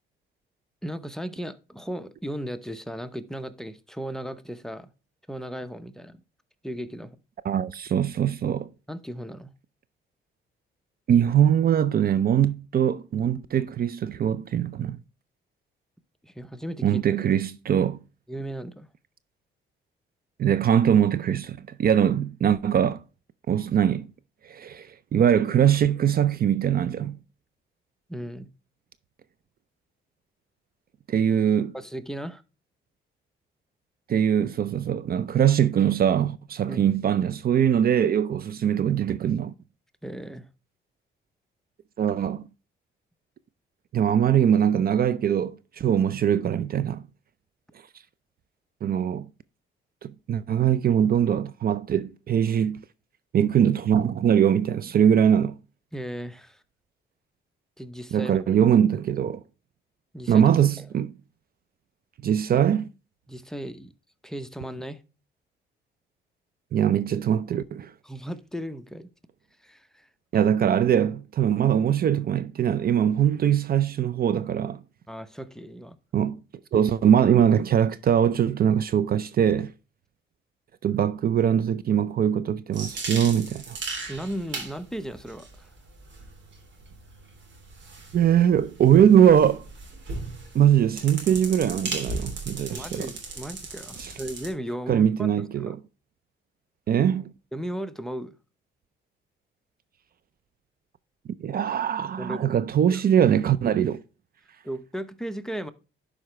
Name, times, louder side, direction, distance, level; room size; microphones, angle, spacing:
voice 1, 0.8-4.9 5.3-6.2 6.6-7.2 8.9-9.5 16.2-17.2 18.3-18.9 28.1-28.5 31.7-32.4 36.7-36.8 40.0-40.5 55.9-56.6 57.8-58.3 60.1-60.4 63.3-63.9 64.2-65.0 68.0-69.1 69.6-70.1 75.1-76.0 84.1-85.7 92.7-95.3 95.6-95.7 97.5-98.4 102.2-102.4 102.9-103.0 104.6-105.7, equal, 5° left, 0.7 m, -36 dB
voice 2, 7.4-8.7 11.1-15.0 16.8-18.0 20.4-23.0 23.5-24.1 24.5-27.2 31.1-31.7 34.1-39.5 42.0-42.5 43.9-47.0 48.8-49.3 50.0-52.8 53.3-55.5 58.1-59.4 60.3-61.1 62.2-62.9 66.7-67.9 70.3-74.8 76.1-76.4 76.7-79.7 80.8-83.8 88.1-89.6 90.5-93.1 94.0-94.1 94.9-95.8 96.9-97.3 101.4-104.0, right 9 dB, 50° right, 0.5 m, -22 dB
sound 1, 82.7-94.5, right 3 dB, 65° right, 3.1 m, -37 dB
11.0 x 5.0 x 3.2 m
cardioid pair, 90°, 20 cm